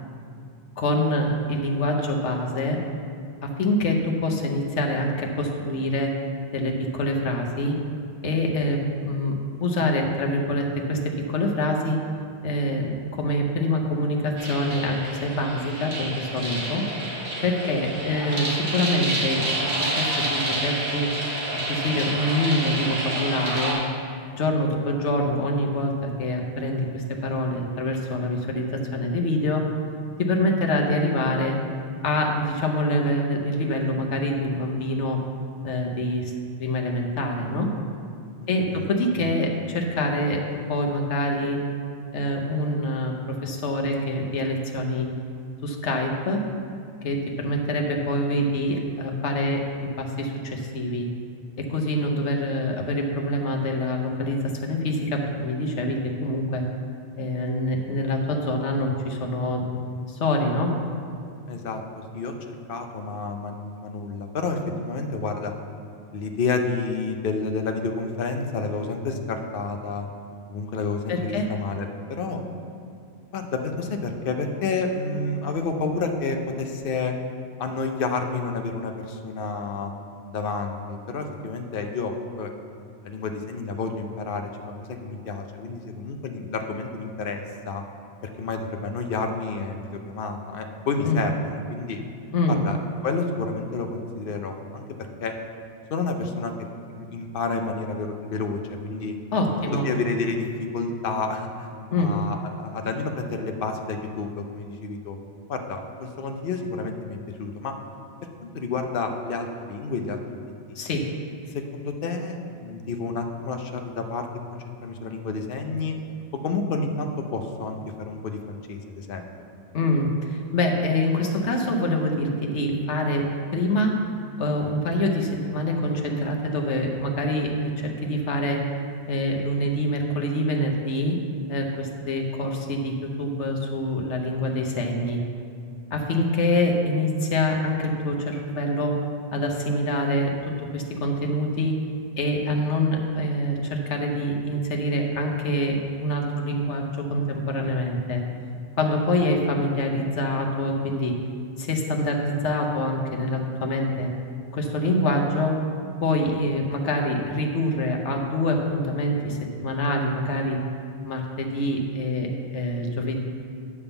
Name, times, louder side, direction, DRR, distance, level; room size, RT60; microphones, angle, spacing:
voice 1, 0.8-2.8 3.4-6.1 6.5-7.8 8.2-9.3 9.6-12.0 12.4-16.8 17.4-19.5 19.8-21.1 21.7-23.8 24.3-29.6 30.2-31.6 32.0-35.2 35.6-36.3 36.6-37.7 38.5-41.6 42.1-45.1 45.6-46.4 47.0-51.1 51.6-56.6 57.2-59.6 60.1-60.7 71.1-71.5 91.0-91.2 92.3-92.6 99.3-99.9 101.9-102.1 110.8-111.0 119.7-123.3 123.5-123.9 124.4-128.6 129.1-131.2 131.5-135.2 135.9-138.9 139.3-141.8 142.2-148.2 148.8-151.1 151.6-154.1 154.5-155.5 156.0-160.6 161.0-163.2, left 1 dB, 75° left, 1 dB, 1.2 m, -25 dB
sound 1, 14.4-23.7, right 1 dB, 90° right, 2.0 m, -29 dB
voice 2, 38.4-38.9 61.5-62.3 62.7-65.5 66.1-70.1 70.5-72.4 73.3-77.1 77.6-79.9 80.3-82.5 83.0-84.5 84.9-87.8 88.4-91.3 91.7-92.0 92.5-92.8 93.0-94.8 95.2-95.3 95.9-96.5 96.9-99.2 99.6-100.5 100.7-101.7 102.0-105.2 105.5-107.7 108.4-110.2 110.7-110.8 111.5-114.3 114.8-115.9 116.3-119.3 147.5-147.8, left 4 dB, 55° left, 5 dB, 0.8 m, -30 dB
9.7 x 3.6 x 6.9 m, 2.4 s
omnidirectional pair, 1.2 m